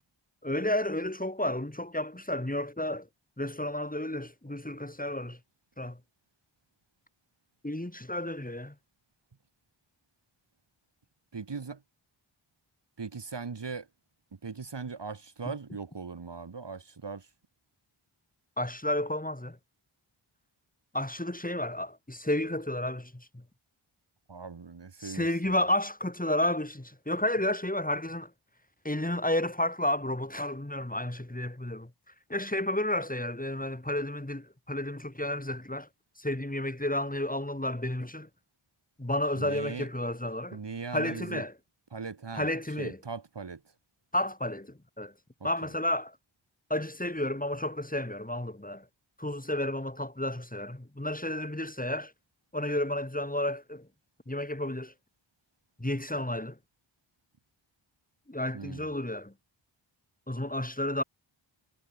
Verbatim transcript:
Öyle yer öyle çok var. Onu çok yapmışlar. New York'ta restoranlarda öyle bir sürü kasiyer var şu an. İlginç işler dönüyor ya. Peki sen- peki sence peki sence aşçılar yok olur mu abi? Aşçılar Aşçılar yok olmaz ya. Aşçılık şey var. a- Sevgi katıyorlar abi işin içine. abi ne sevgisi Sevgi ve ya. aşk katıyorlar abi işin içine. Yok hayır ya şey var. Herkesin elinin ayarı farklı abi. Robotlar bilmiyorum aynı şekilde yapabilir mi? Ya şey yapabilirlerse eğer. Benim hani paladimi, dil, paladimi çok iyi analiz ettiler. Sevdiğim yemekleri anlay anladılar benim için. Bana özel yemek Neyi yapıyorlar özel olarak. neyi analiz et? Paletimi, Palet, ha şey, paletimi, tat palet. tat paletim. Evet. Ben Okey. mesela acı seviyorum ama çok da sevmiyorum anladın mı? Tuzlu severim ama tatlı daha çok severim. Bunları şeyleri bilirse eğer ona göre bana düzenli olarak e, yemek yapabilir. Diyetisyen onaylı. Gayet de güzel Hmm. olur yani. O zaman aşıları da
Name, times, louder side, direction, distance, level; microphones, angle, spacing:
voice 1, 0.4-3.1 3.4-5.4 5.8-6.0 7.6-8.7 18.6-19.6 20.9-23.4 25.0-28.3 28.8-31.9 32.3-35.9 36.2-38.3 39.0-40.6 40.9-41.5 42.3-43.0 44.1-45.1 45.4-46.2 46.7-48.9 49.2-52.1 52.5-53.9 54.3-54.9 55.8-56.6 58.3-59.3 60.3-61.0, left 1 dB, 15° left, 4.9 m, -31 dB
voice 2, 11.3-11.8 13.0-13.9 14.4-17.3 24.3-25.6 39.4-39.9 40.5-41.4 41.9-42.5 42.8-43.6 45.4-45.7 58.5-58.9, right 5 dB, 55° right, 1.9 m, -39 dB
cardioid pair, 40°, 49 cm